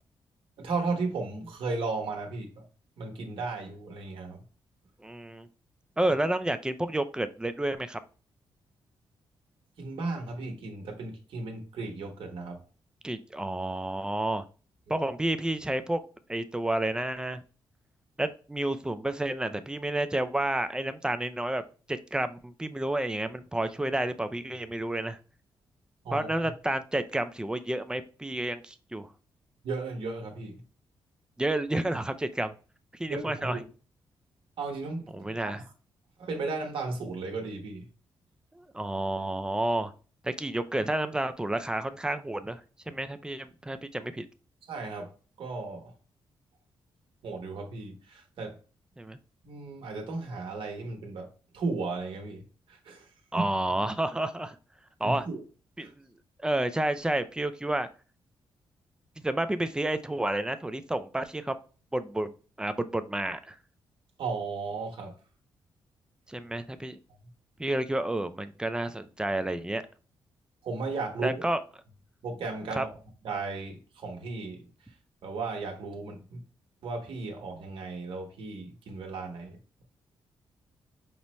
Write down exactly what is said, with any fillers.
เท่าเท่าที่ผมเคยลองมานะพี่แบบมันกินได้อยู่อะไรอย่างเงี้ยครับอืมเออแล้วน้องอยากกินพวกโยเกิร์ตเลยด้วยไหมครับกินบ้างครับพี่กินแต่เป็นกินเป็นกรีกโยเกิร์ตนะครับกินอ๋อเพราะของพี่พี่ใช้พวกไอตัวอะไรนะและมิวศูนย์เปอร์เซ็นต์อ่ะแต่พี่ไม่แน่ใจว่าไอ้น้ำตาลน้อยๆแบบเจ็ดกรัมพี่ไม่รู้ว่าอย่างเงี้ยมันพอช่วยได้หรือเปล่าพี่ก็ยังไม่รู้เลยนะเพอ๋อราะน้ำตาลเจ็ดกรัมถือว่าเยอะไหมพี่ก็ยังคิดอยู่เยอะเยอะครับพี่เยอะเยอะเหรอครับเจ็ดกรัมพี่นึกเยอะอยู่ว่าน้อยครับพี่เอาจริงต้องโอ้ไม่น่าถ้าเป็นไปได้น้ำตาลศูนย์เลยก็ดีพี่อ๋อแต่กี่โยเกิร์ตถ้าน้ำตาลตุ๋นราคาค่อนข้างโหดเนอะใช่ไหมถ้าพี่ถ้าพี่จำไม่ผิดใช่ครับก็โหดอยู่ครับพี่แต่ใช่ไหมอืมอาจจะต้องหาอะไรที่มันเป็นแบบถั่วอะไรเงี้ยพี่อ๋ออ๋อเป็นถั่วพี่เออใช่ใช่พี่ก็คิดว่า พี่ส่วนมากพี่ไปซื้อไอ้ถั่วอะไรนะถั่วที่ส่งป้าที่เขาบดบดอ่าบดบดมาอ๋อครับใช่ไหมถ้าพี่พี่ก็เลยคิดว่าเออมันก็น่าสนใจอะไรอย่างเงี้ยผมมาอยากรู้ แล้วก็โปรแกรมการครับออกกำลังกายของพี่แบบว่าอยากรู้มันว่าพี่ออกยังไงแล้วพี่กินเวลาไหน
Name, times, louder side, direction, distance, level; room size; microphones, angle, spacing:
voice 1, 0.6-2.5 3.0-4.4 9.8-12.6 26.0-26.3 29.6-30.6 33.1-33.7 34.6-35.6 36.2-37.9 44.7-45.1 45.4-45.9 47.2-48.6 49.4-52.4 52.7-53.0 53.4-53.5 55.0-55.4 55.8-55.9 64.2-65.1 70.6-71.3 72.2-72.9 73.2-74.6 75.2-76.4 76.8-79.8, right 3 dB, 70° right, 1.1 m, -35 dB
voice 2, 5.0-5.5 6.0-8.0 13.0-14.5 14.9-16.0 16.3-17.4 18.2-21.6 21.9-25.2 26.1-29.1 31.4-32.5 33.0-33.6 35.1-35.6 38.6-39.9 40.2-42.6 42.9-44.3 49.0-49.2 53.3-54.6 55.0-55.3 55.8-56.1 56.4-57.9 59.2-61.6 61.9-62.3 62.6-63.5 66.3-67.0 67.6-69.8 71.2-71.6 72.7-72.8, right 1 dB, 10° right, 0.4 m, -30 dB
5.4 x 2.1 x 3.0 m
cardioid pair, 85°, 9 cm